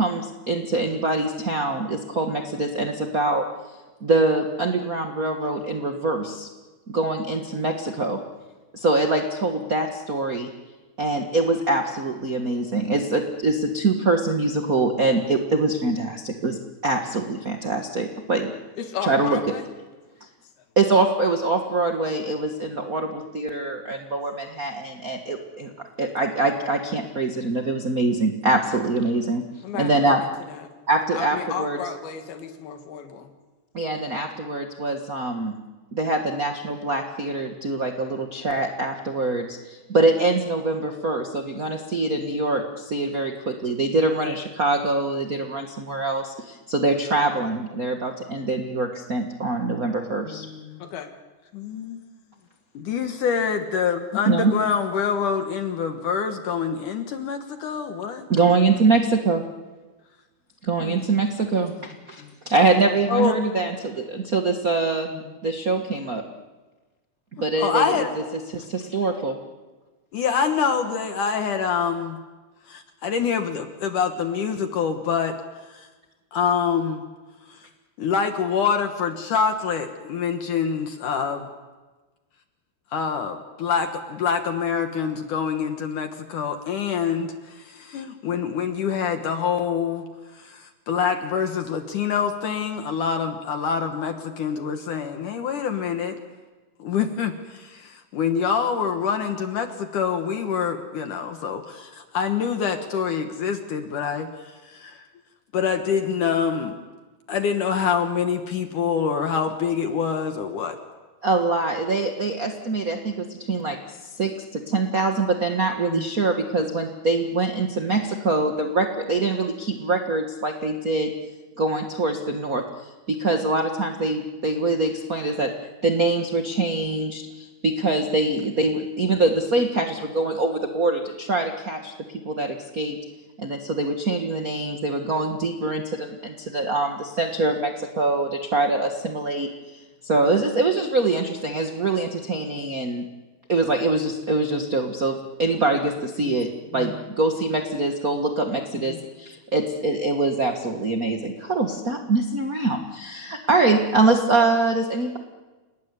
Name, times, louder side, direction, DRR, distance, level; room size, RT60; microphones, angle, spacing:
voice 1, 0.0-3.4 4.0-6.5 6.9-8.2 8.7-10.5 11.0-16.6 16.8-18.5 19.0-19.4 20.8-25.7 26.0-29.4 29.8-30.2 30.9-31.8 33.7-35.5 35.9-50.5 54.2-54.5 58.3-59.4 60.6-65.1 65.4-66.2 67.4-68.1 68.5-69.4 111.2-113.8 114.2-121.1 121.6-125.5 125.8-131.9 132.2-133.0 133.4-143.0 143.5-155.2, right 3 dB, 55° right, 4 dB, 0.9 m, -24 dB
voice 2, 18.8-19.7 29.6-30.7 31.1-33.3 50.8-51.1, left 7 dB, 80° left, 5 dB, 3.8 m, -34 dB
voice 3, 50.3-50.8 51.5-52.0 52.7-58.3 60.8-61.0 62.2-62.3 63.1-63.4 65.2-65.3 67.6-68.1 70.1-72.2 72.7-75.4 75.7-75.9 76.3-77.0 77.5-77.7 78.0-81.5 82.9-96.2 96.8-105.0 105.5-106.8 107.3-110.8 115.9-116.1 146.7-147.0 148.7-149.0, left 6 dB, 65° left, 6 dB, 2.6 m, -26 dB
29.5 x 19.0 x 9.7 m, 1.3 s
omnidirectional pair, 4.4 m